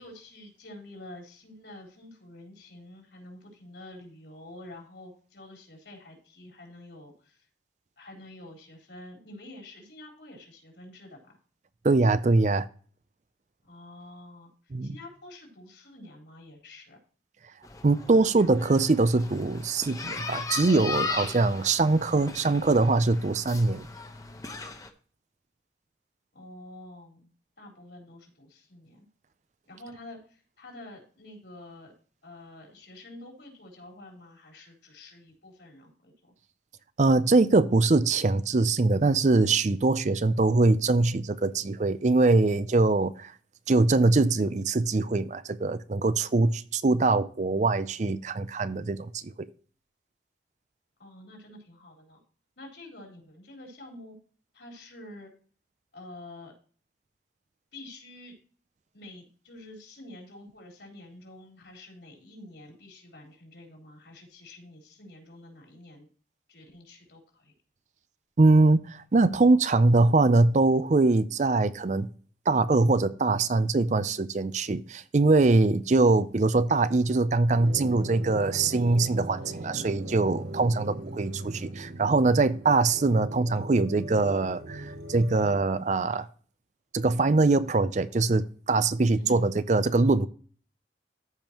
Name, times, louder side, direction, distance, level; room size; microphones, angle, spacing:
voice 1, 0.0-7.5 8.0-11.4 13.6-14.5 14.8-17.0 26.3-27.3 27.6-29.1 29.7-31.9 32.2-36.3 51.0-52.2 52.6-54.2 54.5-55.3 55.9-56.5 57.7-58.4 58.9-66.1 66.5-67.5 78.7-79.8 89.2-89.5, left 1 dB, 70° left, 4.0 m, -48 dB
voice 2, 11.8-12.7 14.7-14.9 17.8-23.9 37.0-43.3 43.7-49.5 68.4-72.1 72.5-86.3 86.9-90.3, right 3 dB, 40° right, 0.5 m, -23 dB
sound 1, 17.6-24.9, left 4 dB, 20° left, 0.8 m, -37 dB
sound 2, 77.5-85.6, right 1 dB, 65° right, 1.0 m, -39 dB
14.0 x 5.3 x 2.9 m
head